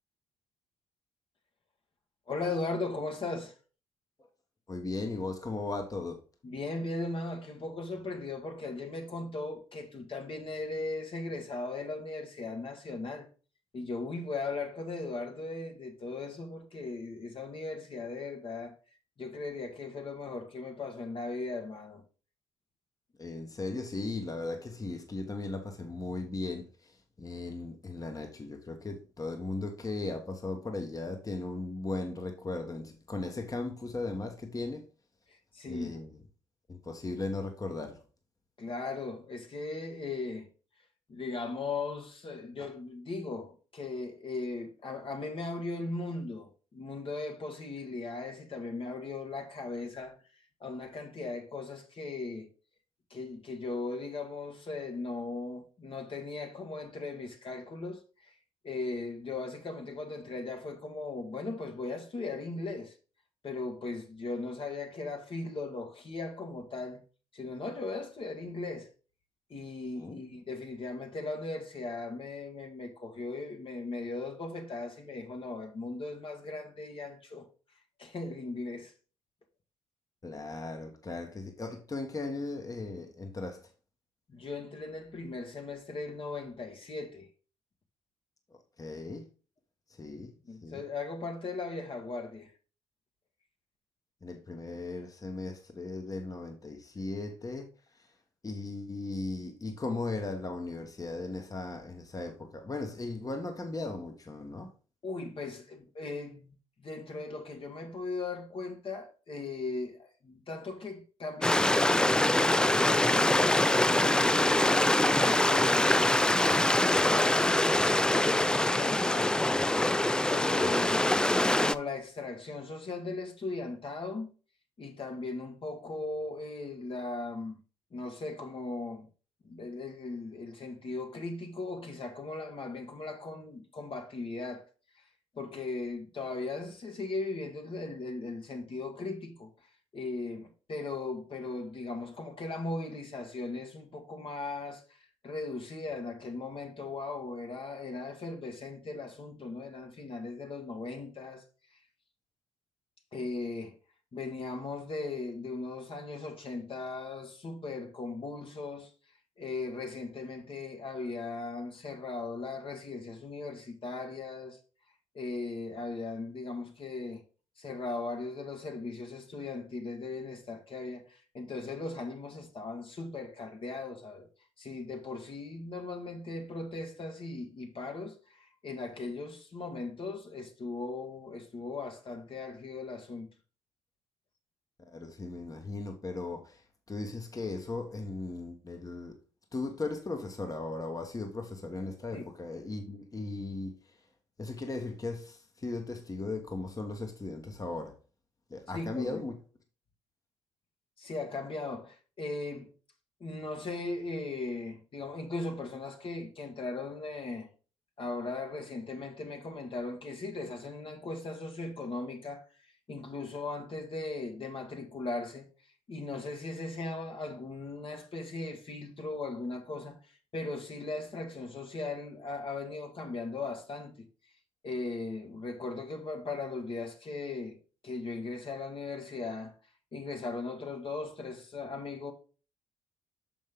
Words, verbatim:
Hola Eduardo, ¿cómo estás? Muy bien, ¿y vos cómo va todo? Bien, bien hermano, aquí un poco sorprendido porque alguien me contó que tú también eres egresado de la Universidad Nacional. Y yo, uy, voy a hablar con Eduardo de, de todo eso porque esa universidad de verdad, yo creería que fue lo mejor que me pasó en la vida, hermano. En serio, sí, la verdad que sí, es que yo también la pasé muy bien en, en la Nacho. Yo creo que todo el mundo que ha pasado por allá tiene un buen recuerdo. En- Con ese campus además que tiene, Sí. eh, imposible no recordarlo. Claro, es que, eh, digamos, eh, yo digo que eh, a, a mí me abrió el mundo, mundo de posibilidades y también me abrió la cabeza a una cantidad de cosas que, que, que yo, digamos, eh, no, no tenía como dentro de mis cálculos. Eh, yo básicamente cuando entré allá fue como, bueno, pues voy a estudiar inglés, pero pues yo no sabía que era filología como tal, sino no, yo voy a estudiar inglés. Ujú. Y, y definitivamente la universidad me, me, me cogió y me, me dio dos bofetadas y me dijo, no, el mundo es más grande y ancho que el inglés. Claro, claro que sí. Oh, ¿tú en qué año eh, entraste? Yo entré en el primer semestre del noventa y siete. Ok, sí, Entonces, sí. hago parte de la vieja guardia. En el primer semestre del noventa y siete. ¿Y, y cómo era la universidad en esa, en esa época? Bueno, es- igual no ha cambiado mucho, ¿no? Uy, pues eh, dentro de lo que yo me he podido dar cuenta, eh, tanto que cambió. Como la extracción social del estudiantado y también un poco eh, la, no sé, como el, el- el sentido crítico o quizá como la, más bien como la con- combatividad, porque todavía se sigue viviendo el, el- el- el sentido crítico, eh, pero, pero digamos como que la movilización es un poco más reducida. En aquel momento, wow, era, era efervescente el asunto, ¿no? Eran finales de los noventas. eh, Veníamos de, de unos años ochenta súper convulsos. Eh, recientemente habían cerrado las residencias universitarias. Eh, habían, digamos que, cerrado varios de los servicios estudiantiles de bienestar que había. Entonces los ánimos estaban súper caldeados, ¿sabes? Si de por sí normalmente hay protestas y, y paros, en aquellos momentos estuvo, estuvo bastante álgido el asunto. Claro, sí, me imagino, pero tú dices que eso en el... Tú, tú eres profesor ahora o has sido profesor en esta Sí. época y, y eso quiere decir que has sido testigo de cómo son los estudiantes ahora. Eh, ¿Ha Sí, cambiado correcto. mucho? Sí, ha cambiado. Eh, no sé, eh, digamos, incluso personas que, que entraron eh, ahora recientemente me comentaron que sí, les hacen una encuesta socioeconómica incluso antes de, de matricularse. Y no sé si ese sea alguna especie de filtro o alguna cosa, pero sí la extracción social ha, ha venido cambiando bastante. Eh, recuerdo que pa- para los días que, que yo ingresé a la universidad, ingresaron otros dos, tres amigos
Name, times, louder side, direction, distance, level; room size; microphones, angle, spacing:
voice 1, 2.3-3.5 6.4-13.3 13.7-18.7 19.2-22.0 35.3-35.9 38.6-40.5 41.1-50.2 50.6-52.5 53.1-58.3 58.6-62.9 63.4-67.0 67.3-68.9 69.5-77.5 78.0-78.9 84.3-87.3 90.5-92.5 105.0-106.5 106.8-114.9 115.2-119.4 120.2-121.0 121.6-124.3 124.8-127.6 127.9-129.1 129.4-134.6 135.3-139.5 139.9-151.4 153.1-153.8 154.1-158.9 159.4-164.6 165.1-167.2 167.6-174.3 174.6-183.3 192.1-192.3 198.7-199.2 201.0-202.7 203.2-207.5 208.0-212.4 212.9-215.5 215.9-224.1 224.6-227.6 227.8-229.5 229.9-232.1, left 3 dB, 40° left, 1.3 m, -38 dB
voice 2, 4.7-6.2 23.2-34.8 35.7-36.1 36.7-38.0 70.0-70.2 80.2-83.7 88.8-89.3 89.9-90.3 90.6-90.8 94.2-97.7 97.9-98.1 98.4-104.7 120.6-120.9 184.8-189.1 189.5-193.8 194.4-197.9 198.5-199.3, left 3 dB, 25° left, 1.2 m, -37 dB
Stream, 111.4-121.8, left 1 dB, 5° left, 0.3 m, -24 dB
6.5 x 5.4 x 3.6 m
hypercardioid pair, 45°, 13 cm